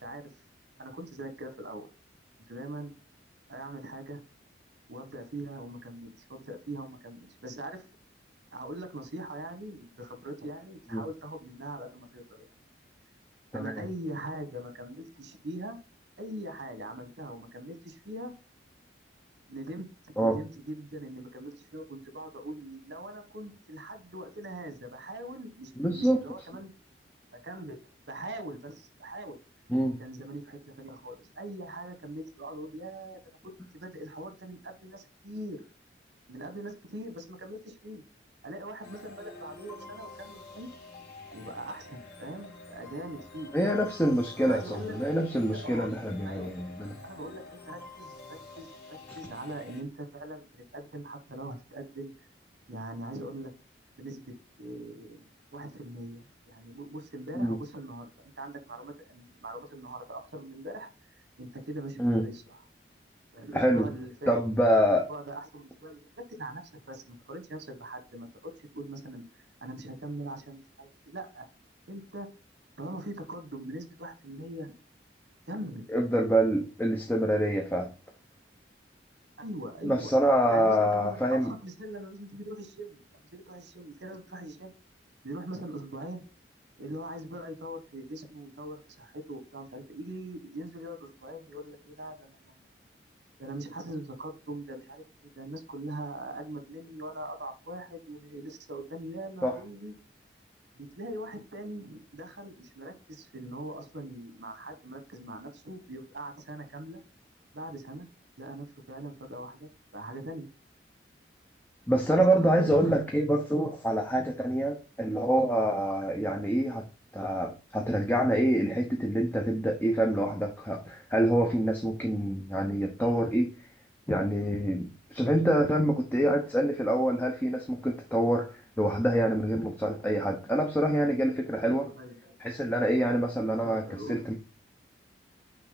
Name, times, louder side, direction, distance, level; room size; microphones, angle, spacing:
voice 1, 0.8-1.9 2.5-2.9 3.5-4.2 4.9-7.8 8.5-12.5 13.5-15.8 16.2-18.3 19.5-26.7 27.4-27.8 28.1-29.4 30.0-33.2 33.7-35.6 36.3-38.0 38.4-40.7 41.3-43.5 44.4-45.9 46.2-46.6 47.0-52.1 52.7-53.5 54.0-55.2 55.5-60.9 61.4-62.6 63.3-64.4 65.1-69.2 69.6-71.5 71.9-72.3 72.8-74.8 75.5-75.9 79.4-80.1 80.5-84.7 85.2-86.2 86.8-92.6 93.4-99.9 100.8-107.0 107.5-108.1 108.4-110.5 112.1-113.0 131.6-132.3 133.6-134.3, right 1 dB, 75° right, 1.4 m, -42 dB
voice 2, 13.5-13.9 20.2-20.4 25.8-26.2 29.7-30.0 43.5-46.9 49.1-49.2 57.3-57.6 62.0-62.2 63.5-63.9 64.3-65.1 75.9-77.9 79.8-81.5 99.4-99.6 111.9-116.8 117.1-123.5 124.1-131.9 132.4-133.8 134.1-134.3, right 1 dB, 10° left, 0.8 m, -26 dB
sound 1, 38.8-49.8, left 2 dB, 70° left, 2.9 m, -48 dB
8.7 x 3.6 x 3.9 m
head